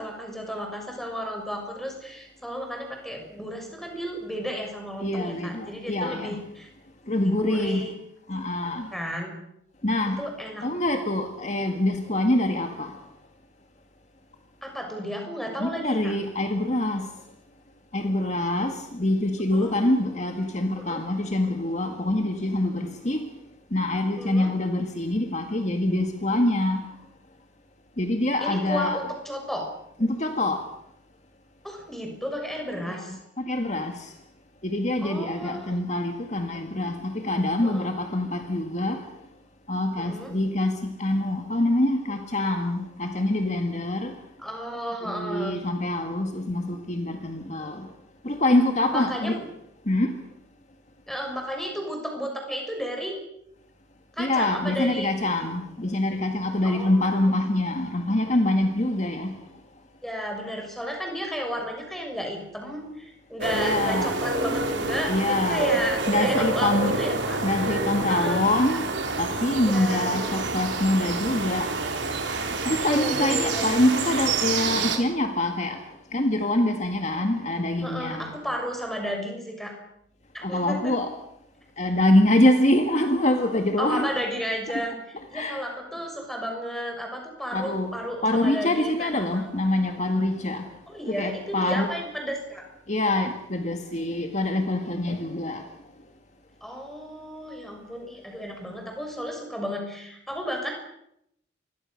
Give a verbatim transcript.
Contoh Makassar sama orang tua aku, terus selalu makannya pakai buras tuh kan dia beda ya sama lontong ya kan, jadi dia ya, tuh lebih lebih gurih uh-uh. kan. Nah itu enak. Tahu nggak itu eh beras kuahnya dari apa? Apa tuh dia? Aku nggak tahu lagi. Dari kan? air beras. Air beras dicuci dulu kan, eh, cucian pertama, cucian kedua, pokoknya dicuci sampai bersih. Nah air cucian hmm. yang udah bersih ini dipakai jadi beras kuahnya. Jadi dia ini ada kuah untuk coto. Untuk coto. Oh gitu, pakai air beras. Pakai air beras. Jadi dia oh. jadi agak kental itu karena air beras. Tapi kadang beberapa tempat juga uh, kas, hmm. dikasih anu apa namanya kacang. Kacangnya di blender. Oh. Jadi sampai halus terus masukin biar kental. Terus paling suka apa? Makanya, hmm? uh, makanya itu butek-buteknya itu dari kacang iya, apa dari? dari kacang. Biasanya dari kacang atau dari rempah-rempahnya. Rempahnya kan banyak juga ya. Ya benar, soalnya kan dia kayak warnanya kayak nggak hitam, nggak nggak ya. coklat banget juga, ya. kayak kayak hitam gitu ya. Dan hitam rawon, tapi nggak ya. coklat muda juga. Terus paling suka ini, paling suka ada ya, isiannya apa? Kayak kan jeroan biasanya kan ada dagingnya. Uh, aku paru sama daging sih kak. Kalau aku eh, daging aja sih, aku nggak suka jeroan. Oh apa daging aja? Ya kalau aku tuh suka banget apa tuh paru paru paru, paru rica di sini ada loh namanya paru rica. Oh iya itu paru, dia apa yang pedas kak? Iya pedas sih, itu ada level-levelnya juga. Oh ya ampun, ih aduh enak banget, aku soalnya suka banget. Aku bahkan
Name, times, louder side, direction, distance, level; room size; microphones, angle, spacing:
voice 1, 0.0-6.7 7.4-7.9 8.9-9.3 10.2-10.7 14.6-16.2 19.5-19.9 20.9-21.0 24.2-24.5 28.4-29.6 31.6-33.2 35.0-35.7 37.6-37.9 40.0-40.4 44.4-45.6 48.9-49.4 51.1-53.2 54.1-55.1 56.6-57.0 60.0-67.4 68.1-68.5 69.7-70.4 72.8-73.9 77.8-79.7 80.3-81.0 83.8-85.0 85.3-89.6 90.9-92.6 96.6-100.7, equal, ahead, 6.4 m, -33 dB
voice 2, 5.0-6.4 7.1-7.8 8.3-8.9 9.8-10.2 10.6-12.9 15.6-17.1 17.9-23.2 23.7-26.8 28.0-29.0 30.0-30.6 32.8-34.1 34.6-39.0 39.7-44.1 45.0-47.9 48.2-49.4 49.9-50.2 54.2-59.3 63.5-64.1 65.1-65.8 66.1-67.0 67.4-68.9 69.2-71.7 72.7-75.8 76.1-78.3 80.4-81.1 81.8-84.1 85.3-85.6 87.5-87.9 88.2-90.7 91.1-91.9 92.9-95.7, left 1 dB, 40° left, 1.9 m, -25 dB
sound 1, 63.4-75.0, right 3 dB, 75° right, 4.3 m, -28 dB
27.5 x 23.0 x 6.6 m
head